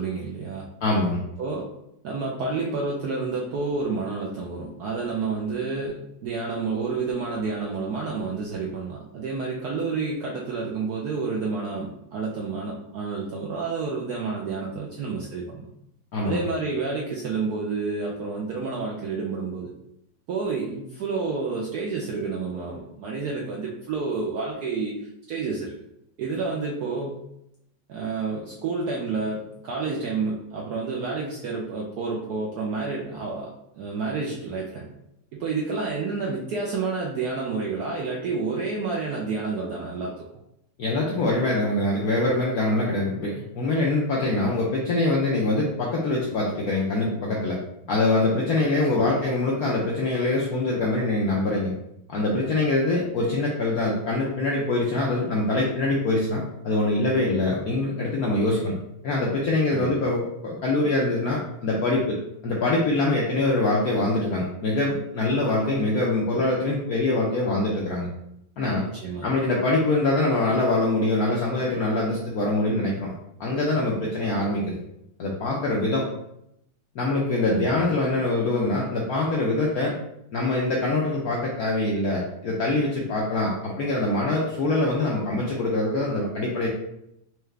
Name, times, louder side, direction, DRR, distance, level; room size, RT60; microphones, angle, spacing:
voice 1, 0.0-0.6 1.4-1.7 2.0-15.7 16.2-19.7 20.3-25.0 25.3-25.7 26.2-27.2 27.9-33.5 33.7-34.9 35.3-40.3 48.9-49.2 59.7-60.0 68.8-69.3 77.5-77.7, right 4 dB, 75° right, -2 dB, 0.9 m, -29 dB
voice 2, 0.8-1.2 16.1-16.4 40.8-47.6 47.9-51.7 52.1-58.7 59.0-62.2 62.4-68.1 68.6-68.8 69.2-73.1 73.4-74.8 75.2-76.0 76.9-79.9 80.3-86.7, left 2 dB, 75° left, -3 dB, 0.8 m, -24 dB
4.6 x 2.3 x 3.2 m, 0.80 s
omnidirectional pair, 2.3 m